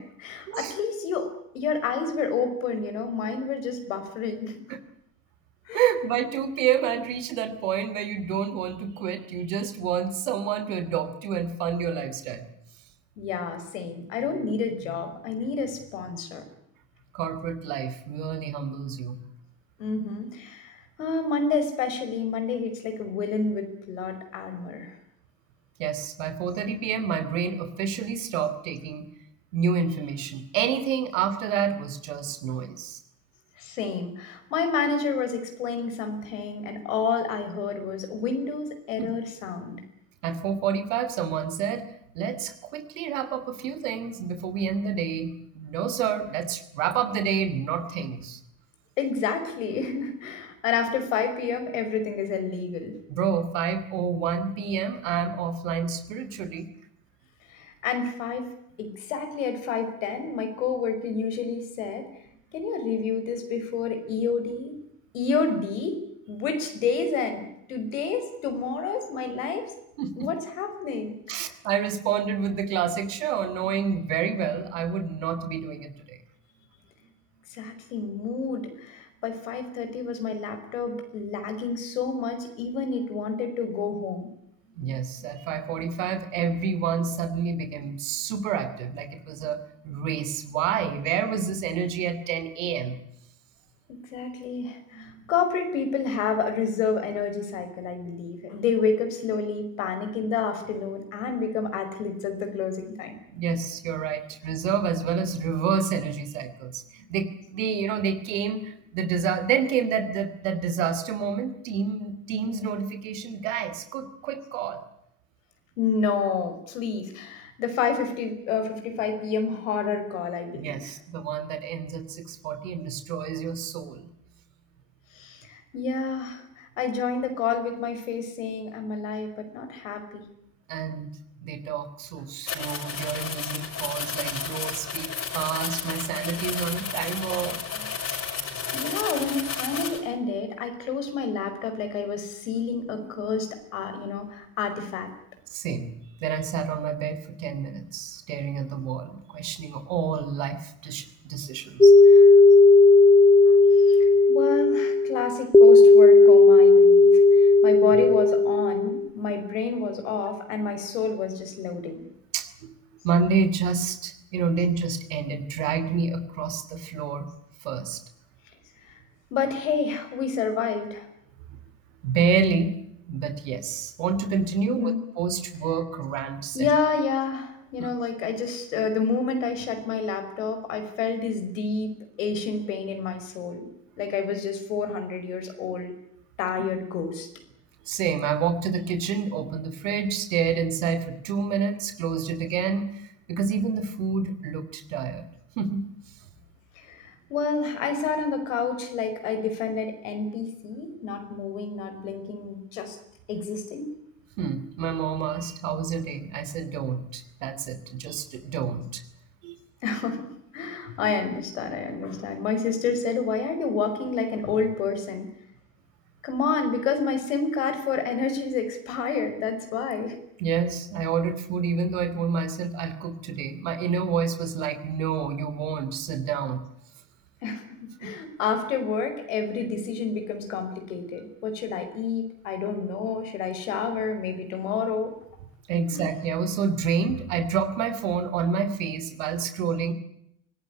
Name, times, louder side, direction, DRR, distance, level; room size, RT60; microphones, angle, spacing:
voice 1, 0.0-4.6 5.7-5.8 13.2-16.4 19.8-25.0 33.6-39.8 49.0-52.9 57.5-58.5 58.8-62.1 62.5-64.8 65.1-66.0 66.3-69.6 70.2-71.5 77.5-84.3 93.9-103.1 115.8-120.9 125.1-130.3 137.7-137.9 138.7-145.1 153.5-153.6 153.9-162.0 168.9-169.0 169.3-171.1 174.7-175.0 176.5-181.9 182.2-183.7 184.0-185.9 186.4-187.3 196.8-203.0 203.3-203.9 209.8-215.3 216.2-220.2 227.4-235.1 235.9-236.0, left 5 dB, 70° left, 7 dB, 5.2 m, -29 dB
voice 2, 5.7-12.5 17.1-19.2 25.8-29.1 29.5-33.0 39.0-39.1 40.2-41.8 42.1-48.4 53.1-56.7 70.0-70.3 71.3-76.2 84.8-93.0 94.9-95.3 103.3-114.8 120.5-124.1 130.7-131.1 131.4-137.6 138.2-138.4 145.5-145.9 146.2-152.2 162.3-162.7 163.0-167.3 167.6-168.0 172.0-172.7 173.1-176.7 177.8-177.9 187.9-192.8 193.3-195.3 195.6-195.8 204.4-209.0 209.4-209.5 220.4-226.6 228.0-228.1 235.7-239.9, right 6 dB, 65° right, 11 dB, 2.8 m, -28 dB
Chains Reversed, 132.5-140.0, left 6 dB, 35° left, 6.1 m, -32 dB
sound 1, 151.8-159.1, left 3 dB, 10° left, 2.3 m, -14 dB
25.0 x 18.5 x 9.9 m, 0.74 s
figure-of-eight pair, 60°, 41 cm